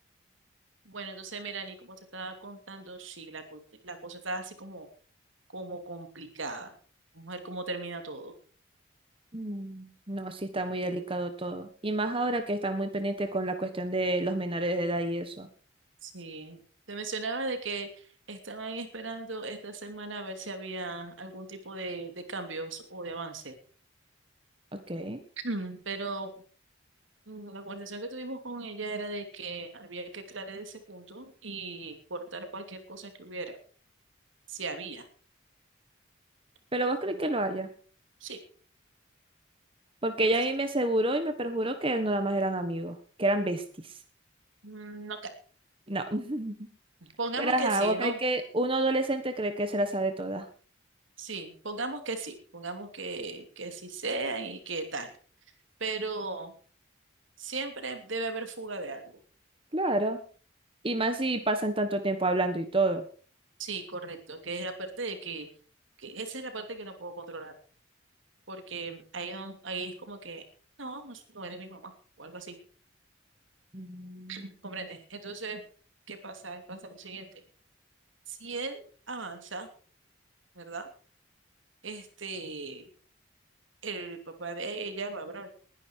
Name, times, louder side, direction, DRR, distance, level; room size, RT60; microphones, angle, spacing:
voice 1, 0.8-4.9 5.5-6.7 7.1-8.3 16.0-16.6 16.9-23.6 25.4-26.3 27.3-33.6 34.5-35.0 37.1-37.2 38.2-38.4 40.2-40.4 44.6-45.3 47.0-48.2 51.2-55.1 55.8-56.5 57.4-59.2 63.6-65.5 66.0-67.5 68.5-70.5 70.8-71.9 72.2-72.5 74.3-75.6 76.1-77.4 78.3-79.7 80.5-80.9 81.8-82.9 83.8-85.5, right 3 dB, 75° right, 7 dB, 3.0 m, -37 dB
voice 2, 9.3-15.5 24.9-25.2 36.7-37.7 40.0-43.6 45.9-46.5 47.4-50.5 59.7-60.2 60.8-63.0 73.7-74.4, right 1 dB, 25° right, 7 dB, 1.5 m, -29 dB
20.5 x 11.0 x 4.7 m, 0.42 s
head